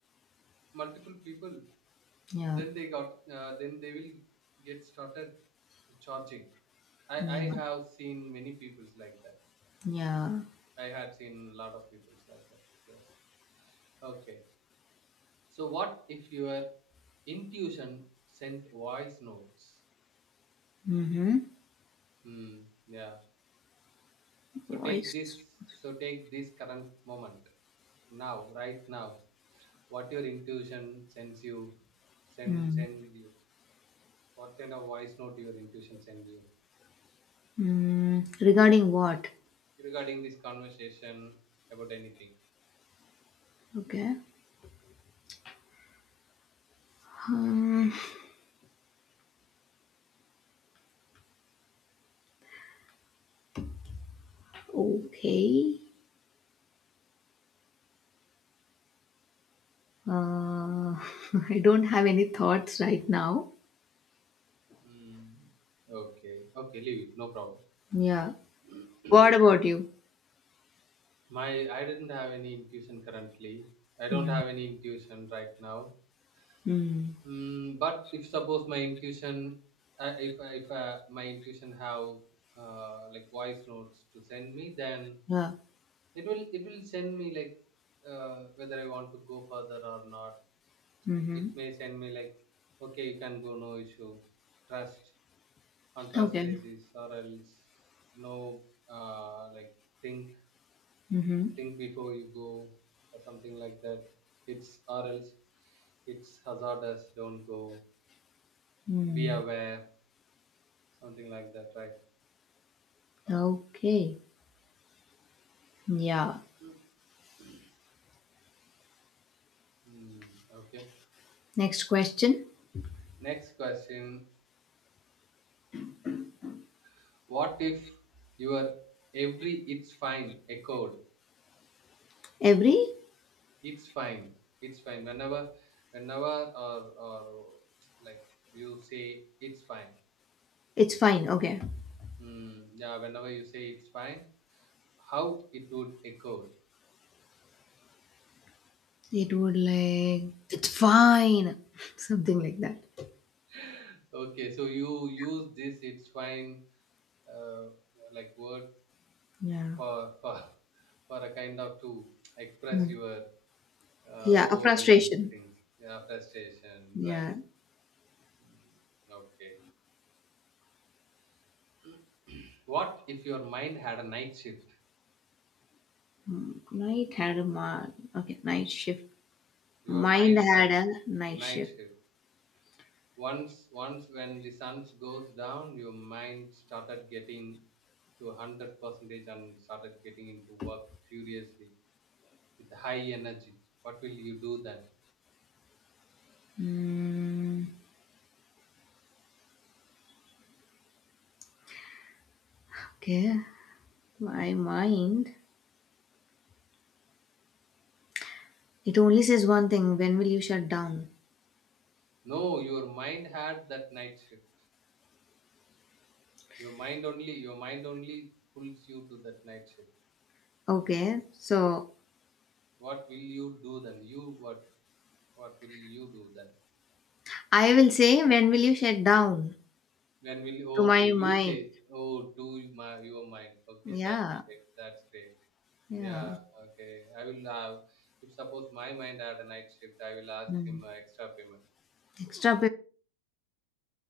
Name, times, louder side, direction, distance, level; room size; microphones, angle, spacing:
voice 1, 0.7-1.6 2.5-4.2 4.6-5.3 6.0-6.4 7.1-9.3 10.8-12.4 12.9-13.0 14.0-14.4 15.5-16.7 17.3-18.0 18.3-19.8 22.2-23.2 24.7-25.4 25.8-27.4 28.1-29.2 29.6-31.7 32.4-33.3 34.4-36.4 39.8-41.3 41.7-42.3 64.8-65.5 65.9-67.6 68.6-69.2 71.3-73.6 74.0-75.9 77.2-79.5 80.0-82.2 82.5-83.9 84.3-85.2 86.1-87.5 88.0-90.3 91.3-92.3 92.8-94.2 94.7-95.0 96.0-97.5 98.1-98.6 98.9-99.7 100.0-100.3 101.6-102.7 103.1-104.0 104.5-105.3 105.7-105.8 106.1-107.8 109.1-109.9 111.0-111.9 116.6-116.7 117.4-117.7 119.8-120.8 123.2-124.2 126.9-128.0 128.4-131.0 133.6-134.3 134.6-135.7 135.9-137.6 138.0-138.2 138.5-139.9 142.2-144.2 145.0-146.5 153.5-156.6 157.3-158.7 159.8-160.5 161.1-162.1 162.4-163.3 164.0-165.0 165.3-165.4 165.8-167.3 168.4-168.5 169.1-169.6 171.8-172.0 172.3-174.5 179.8-180.7 181.3-181.9 183.2-187.6 188.2-190.8 191.1-191.7 192.7-193.5 193.8-194.8 212.2-214.3 216.6-218.2 218.6-219.7 222.8-224.6 225.4-226.5 230.2-234.2 234.5-235.3 235.9-238.0 238.4-241.6, right 6 dB, 45° right, 2.0 m, -39 dB
voice 2, 2.3-2.6 7.2-7.6 9.8-10.5 20.9-21.5 24.7-25.1 32.5-32.9 37.6-39.2 43.7-44.2 45.5-45.6 47.1-48.3 52.5-52.7 53.5-53.7 54.5-55.8 60.1-63.5 67.9-68.3 69.1-69.9 74.1-74.4 76.7-77.2 85.3-85.5 91.1-91.5 96.1-96.6 101.1-101.5 108.9-109.4 113.3-114.2 115.9-116.4 121.6-122.4 125.7-126.6 132.4-132.9 140.8-141.7 149.1-153.1 159.4-159.8 162.7-162.9 164.2-165.3 166.9-167.4 176.3-179.0 179.9-181.7 190.6-190.7 196.6-197.7 201.7-202.1 202.7-203.5 204.2-205.3 208.2-208.4 208.9-211.1 216.5-216.7 220.7-221.9 225.7-225.8 227.3-229.5 230.8-231.6 233.9-234.4 235.9-236.4 240.5-240.8 242.2-242.7, left 6 dB, 20° left, 0.4 m, -26 dB
8.0 x 3.9 x 4.8 m
figure-of-eight pair, 90°, 0 cm